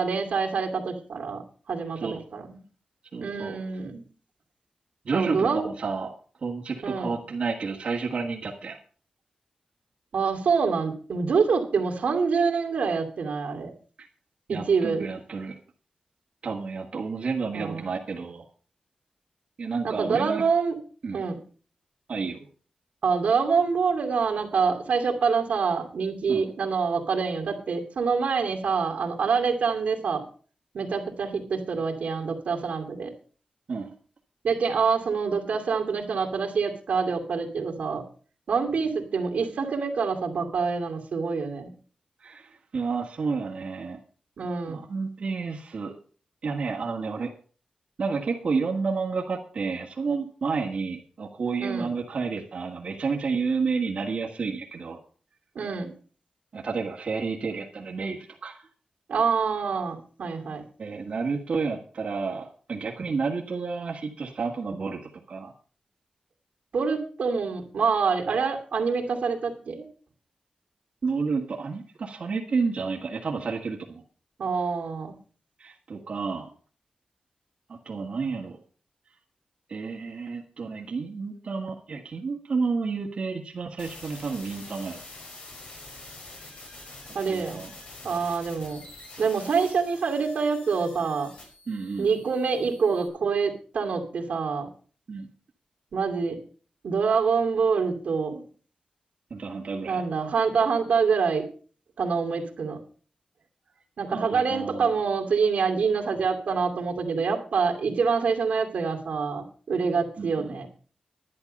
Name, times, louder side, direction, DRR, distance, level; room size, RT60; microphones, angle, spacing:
voice 1, 0.0-2.6 3.2-4.0 5.1-5.7 6.8-7.1 10.1-13.7 14.5-15.1 17.5-17.9 19.8-20.8 21.1-21.4 23.0-30.2 30.7-33.1 34.4-38.0 38.5-41.7 44.4-44.8 51.6-51.9 55.5-55.9 59.1-60.6 66.7-69.9 74.4-75.1 87.1-87.6 88.0-88.8 89.2-91.3 92.0-94.7 95.9-96.4 96.8-98.4 99.8-101.4 102.0-102.8 104.0-110.7, right 5 dB, 90° right, 3 dB, 2.5 m, -26 dB
voice 2, 3.1-3.6 5.0-6.1 6.4-8.8 14.5-15.5 16.4-18.4 19.6-20.4 21.0-21.2 22.1-22.4 26.3-26.4 33.7-33.9 42.2-44.0 44.7-45.9 46.4-47.3 48.0-55.0 56.5-58.7 60.8-65.5 71.0-74.0 75.6-76.5 77.7-78.6 79.7-85.0 87.3-87.7 91.7-92.1 95.1-95.3 99.3-100.0 104.1-104.9 110.2-110.5, right 4 dB, 60° right, 0 dB, 1.7 m, -30 dB
sound 1, 83.8-93.1, left 2 dB, 65° left, 5.0 m, -46 dB
11.5 x 10.5 x 5.4 m, 0.40 s
wide cardioid pair, 135°, 2 cm